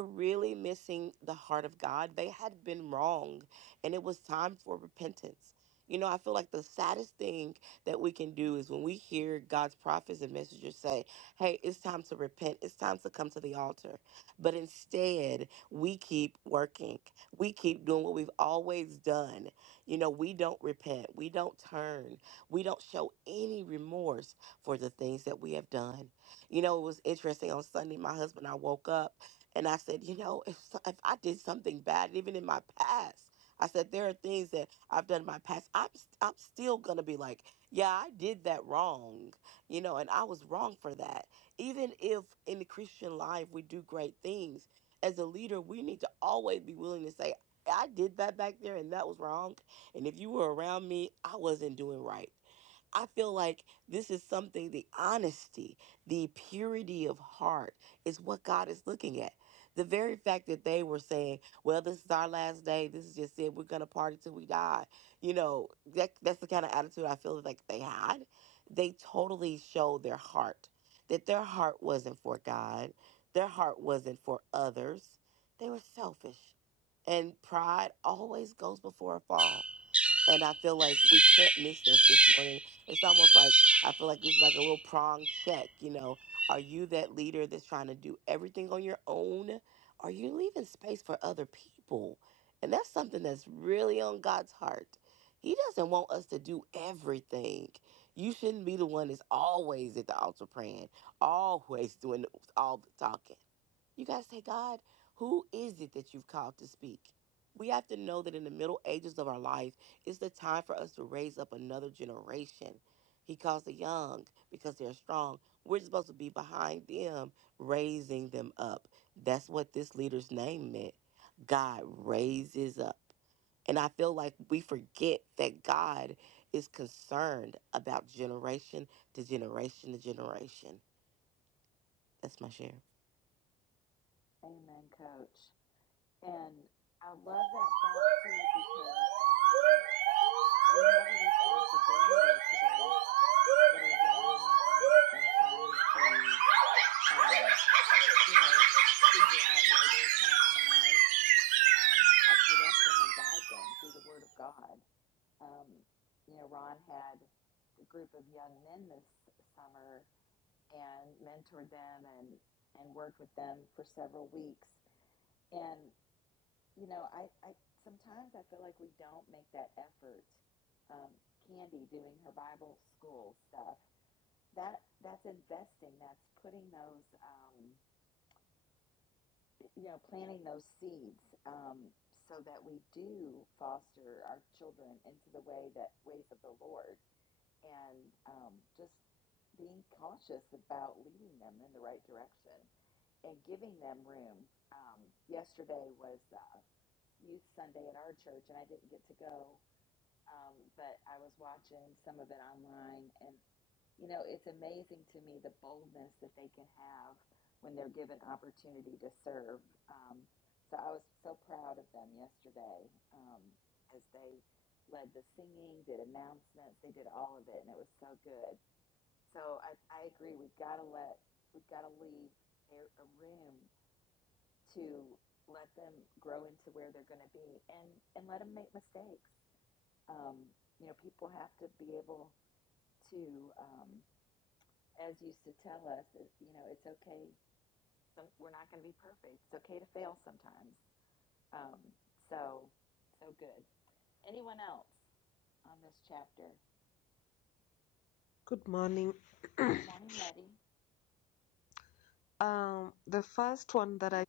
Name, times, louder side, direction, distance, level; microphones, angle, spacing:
voice 1, 0.0-5.3 5.9-33.1 33.6-37.3 37.7-41.2 41.6-44.6 45.0-47.4 47.7-52.3 52.6-53.6 53.9-70.5 71.1-75.0 75.6-76.5 77.1-79.6 80.3-86.2 86.5-89.6 90.0-92.1 92.6-94.8 95.4-102.3 102.6-103.2 104.0-104.8 105.2-107.0 107.6-112.7 113.3-114.2 114.6-115.4 115.7-117.3 117.6-118.8 119.2-120.9 121.2-122.9 123.7-130.8 132.2-132.8, right 13 dB, 60° right, 2.6 m, -37 dB
sound 1, 79.4-82.6 82.9-84.8 85.2-85.6 86.3-86.5, right 2 dB, 10° right, 0.5 m, -24 dB
voice 2, 134.4-135.5 136.2-136.7 137.0-139.9 140.7-143.0 143.7-146.4 147.1-147.6 148.3-148.7 149.1-151.1 151.7-154.8 155.4-155.8 156.3-157.3 157.8-159.1 159.5-160.1 160.7-162.4 162.7-165.2 165.5-165.9 166.8-170.2 170.9-173.9 174.5-177.8 179.6-181.9 182.3-187.0 187.6-188.9 189.6-192.7 193.2-196.6 197.2-199.6 200.3-203.4 204.0-210.3 210.7-213.6 213.9-214.4 214.9-218.6 219.3-221.2 221.5-222.3 222.7-223.7 224.7-225.2 225.5-229.2 230.1-230.5 230.8-232.3 233.0-234.0 234.9-237.4 238.2-240.8 241.5-242.0 242.2-242.7 243.2-243.7 244.2-244.9 245.6-246.6 249.8-250.6, left 7 dB, 35° left, 7.4 m, -52 dB
sound 2, 137.3-153.9, right 20 dB, 75° right, 0.7 m, -27 dB
voice 3, 248.5-249.2 249.6-250.3 252.4-254.2, left 16 dB, 70° left, 2.5 m, -35 dB
cardioid pair, 130°, 13 cm